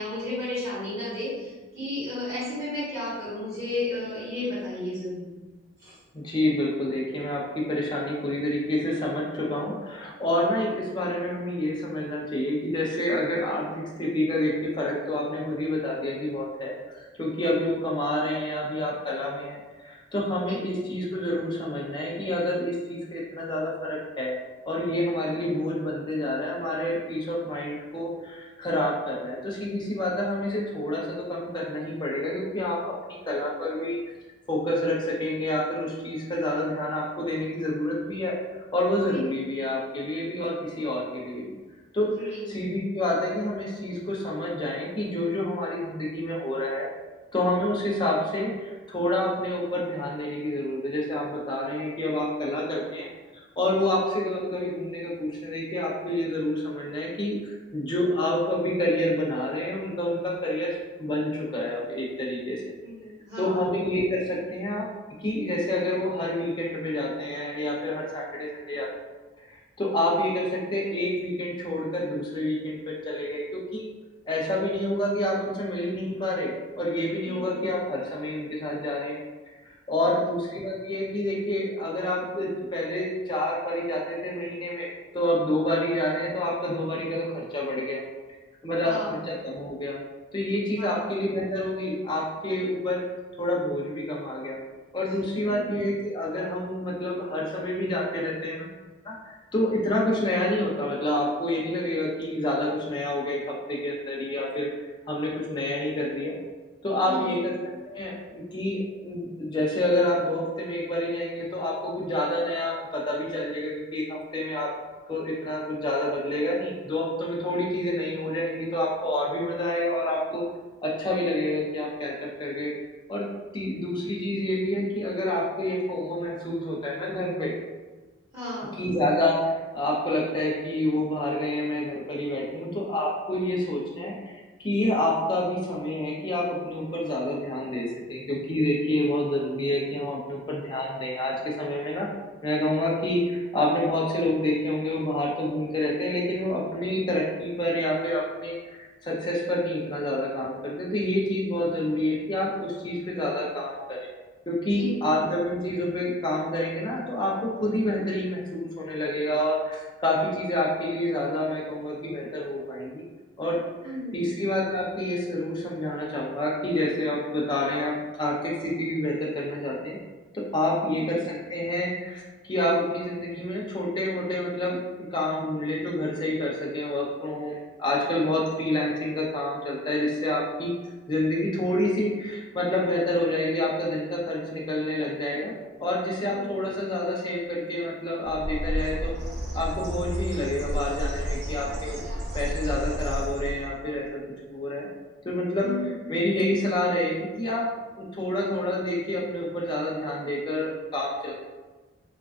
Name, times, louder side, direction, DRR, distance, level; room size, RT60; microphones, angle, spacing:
voice 1, 0.0-5.3 5.8-5.9 20.5-20.7 39.1-39.3 42.1-42.4 62.8-63.6 77.2-77.6 80.0-80.1 88.8-89.2 90.8-91.1 95.3-95.8 107.0-107.4 128.3-128.8 154.7-155.4 163.8-164.4 170.8-171.2 186.3-186.6 195.6-196.0, left 2 dB, 20° right, -12 dB, 1.1 m, -34 dB
voice 2, 6.1-24.3 24.7-32.9 33.3-34.0 34.5-38.4 38.7-41.5 41.9-46.9 47.3-53.1 53.6-62.6 63.4-64.9 65.2-68.9 69.5-73.9 74.3-79.2 79.9-88.0 88.6-90.0 90.3-93.0 93.4-94.6 94.9-98.7 99.0-104.7 105.1-106.3 106.8-107.5 107.9-114.7 115.1-120.4 120.8-122.1 122.4-122.7 123.1-127.5 128.8-142.1 142.4-154.1 154.5-163.0 163.4-170.0 170.3-180.7 181.1-185.5 185.8-189.2 189.5-192.0 192.3-194.2 194.5-194.9 195.2-195.7 196.1-197.7 198.0-201.3, left 1 dB, 25° left, -3 dB, 0.4 m, -28 dB
Bird, 188.2-193.8, equal, 60° right, 0.6 m, -31 dB
2.4 x 2.2 x 2.4 m, 1.3 s
head